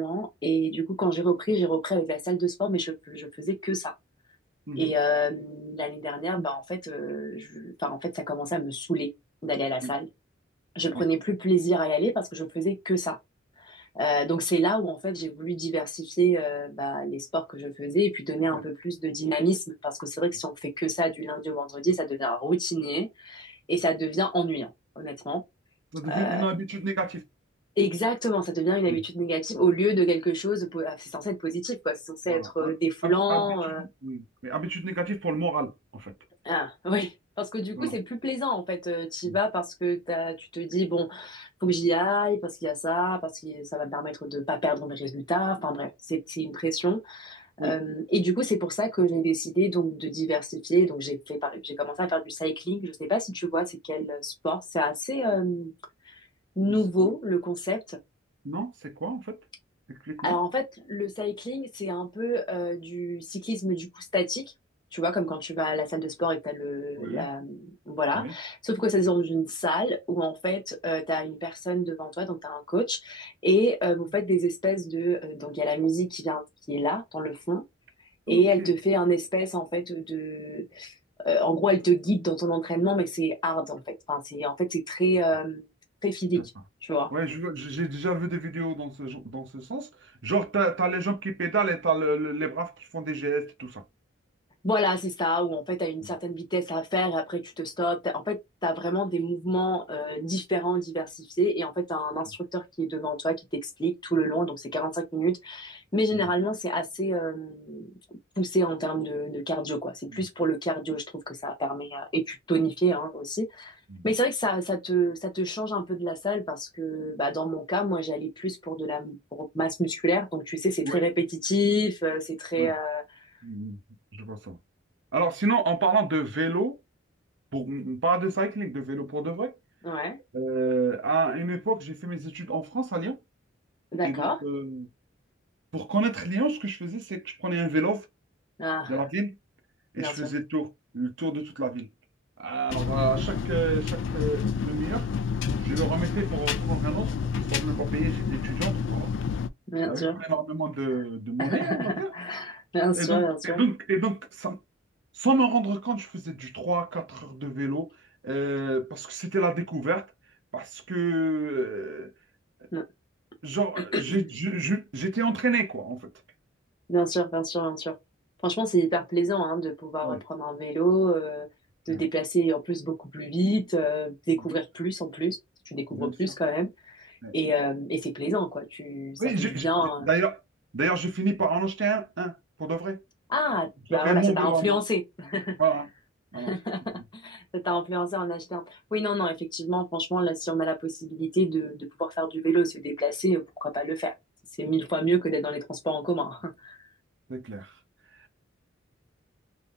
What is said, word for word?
an et du coup, quand j'ai repris, j'ai repris avec la salle de sport, mais je f je faisais que ça Mmh et mh. hem, l'année dernière, bah, en fait, heu, je enfin, en fait, ça commençait à me saouler d'aller à la Mmh. salle. Je Ouais. prenais plus plaisir à y aller parce que je faisais que ça. Heu, donc c'est là où, en fait, j'ai voulu diversifier, heu, bah, les sports que je faisais et puis donner un Ouais. peu plus de dynamisme parce que c'est vrai que si on fait que ça du lundi au vendredi, ça devient routinier et ça devient ennuyant, honnêtement. Ça devient une Heu habitude négative. Exactement, ça devient une Mmh. habitude négative au lieu de quelque chose po ah, c'est censé être positif, quoi, c'est censé Voilà, être, heu, hab hab défoulant, heu habitude, oui, mais habitude négative pour le moral, en fait. Ah, oui, parce que du coup, Voilà. c'est plus plaisant, en fait, heu, tu y Mmh. vas parce que tu as tu te dis: «Bon, faut que j'y aille parce qu'il y a ça, parce que ça va me permettre de pas perdre mes résultats», enfin bref, c'est c'est une pression. Oui. Hem et du coup, c'est pour ça que j'ai décidé donc de diversifier, donc j'ai fait par j'ai commencé à faire du cycling, je sais pas si tu vois c'est quel, heu, sport? C'est assez, hem, Du cy nouveau le concept. Non, c'est quoi, en fait? Alors, Explique-moi. en fait, le cycling, c'est un peu, heu, du cyclisme, du coup, statique, tu vois? Comme quand tu vas à la salle de sport et que tu as le Oui. la, mmh voilà, Oui. sauf que ça c'est dans une salle où, en fait, heu, tu as une personne devant toi, donc tu as un coach et heu, vous faites des espèces de, heu donc il y a la musique qui vient qui est là, dans le fond et elle te OK. fait un espèce, en fait, de heu, en gros, elle te guide dans ton entraînement, mais c'est hard, en fait, enfin, c'est en fait, c'est très, hem, très physique, D'accord. tu vois? Ouais, je vois, j'ai j'ai déjà vu des vidéos dans ce gen dans ce sens. Genre, tu as tu as les jambes qui pédalent et tu as le le les bras qui font des gestes et tout ça. Voilà, c'est ça, où en fait, tu as une Mmh. certaine vitesse à faire et après tu te stoppes. Tu as en fait, tu as vraiment des mouvements, heu, différents, diversifiés et en fait, tu as un Mmh. instructeur qui est devant toi, qui t'explique tout le long, donc c'est quarante-cinq minutes. Mais Mmh. généralement, c'est assez, hem, poussé en termes de de cardio, quoi. C'est Mmh. plus pour le cardio, je trouve que ça permet, heu et puis tonifier, hein, aussi. Mmh. Mais c'est vrai que ça ça te ça te change un peu de la salle parce que, bah, dans mon cas, moi, j'y allais plus pour de la m pour masse musculaire, donc tu sais, c'est très Ouais. répétitif, heu, c'est très, Ouais. heu Mmh mh. Je vois ça. Alors sinon, en parlant de vélo, pour mmh, pas de cycling, de vélo pour de vrai, Ouais. heu, à une époque, j'ai fait mes études en France, à Lyon et donc D'accord. heu, pour connaître Lyon, ce que je faisais, c'est que je prenais un vélo de la Ah! ville et je Bien sûr. faisais le tour, le tour de toute la ville. Alors, à chaque, heu, chaque, heu, demi heure, je le remettais pour reprendre un autre, histoire de ne pas payer, j'étais étudiant, tu vois? Bien J'avais sûr. pas énormément de de monnaie, on va dire Bien et sûr, donc bien et sûr. donc et donc sans sans m'en rendre compte, je faisais du trois à quatre heures de vélo, heu, parce que c'était la découverte, parce que, heu, Mmh. genre, heu, j'ai je je j'étais entraîné, quoi, en fait. Bien sûr, bien sûr, bien sûr. Franchement, c'est hyper plaisant, hein, de pouvoir, heu, Ouais. prendre un vélo, heu, te Ouais. déplacer, en plus, beaucoup plus vite, heu, Mmh. découvrir plus, en plus. Tu découvres Bien plus, sûr. quand même Ouais. et hem et c'est plaisant, quoi. Tu ça Oui, fait du j'ai j'ai j'ai bien, heu d'ailleurs d'ailleurs, j'ai fini par en acheter un un, pour de vrai. Ah! Bah, J'avais voilà, ça mon t'a vélo à moi. influencé. Voilà, voilà. Mmh mh. Ça t'a influencé à en acheter un. Oui, non, non, effectivement, franchement, là, si on a la possibilité de de pouvoir faire du vélo, se déplacer, heu, pourquoi pas le faire? C'est mille fois mieux que d'être dans les transports en commun. C'est clair.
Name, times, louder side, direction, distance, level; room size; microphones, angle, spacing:
voice 1, 0.0-3.9 4.8-9.1 9.4-10.1 10.7-13.2 13.6-24.7 25.0-25.4 26.1-26.5 27.8-33.8 36.4-55.7 56.1-56.2 56.6-58.0 60.2-64.4 64.9-76.4 76.7-77.6 78.3-80.9 81.2-83.8 84.1-85.6 86.0-86.4 86.8-87.1 94.6-98.4 98.6-103.3 103.6-107.9 108.4-113.7 114.0-123.0 129.8-130.2 133.9-134.4 138.6-139.0 140.0-140.3 149.7-150.2 151.4-153.6 162.7-162.8 163.9-164.3 166.9-168.0 168.4-171.5 171.9-175.4 175.7-179.2 179.5-180.1 183.3-185.6 186.3-194.1 194.6-196.8, right 1 dB, 25° left, 0.8 m, -28 dB
voice 2, 25.9-27.2 28.9-29.0 32.3-32.7 33.0-36.1 37.8-37.9 39.2-39.3 47.6-47.8 57.0-57.1 58.4-59.4 59.9-60.4 67.0-67.3 68.1-68.3 78.3-78.7 86.4-86.5 87.1-89.9 90.2-93.8 110.1-110.3 113.9-114.0 120.8-121.0 122.6-122.7 123.4-123.8 124.2-124.6 125.1-126.8 127.5-129.5 130.3-133.2 134.0-134.9 135.7-138.1 138.9-139.3 139.9-140.7 140.9-141.9 142.4-145.1 145.6-149.1 149.8-152.1 152.9-154.6 155.2-157.9 158.2-160.1 160.5-162.1 163.4-166.1 170.0-170.2 171.9-172.0 175.9-176.1 177.2-177.3 179.2-180.4 180.7-182.3 182.6-183.0 183.9-184.8 185.6-185.9 186.3-186.5 186.9-187.0 197.3-197.7, right 3 dB, 65° right, 0.8 m, -28 dB
sound 1, 142.7-149.5, left 6 dB, 70° left, 0.3 m, -29 dB
3.5 x 2.7 x 2.5 m
head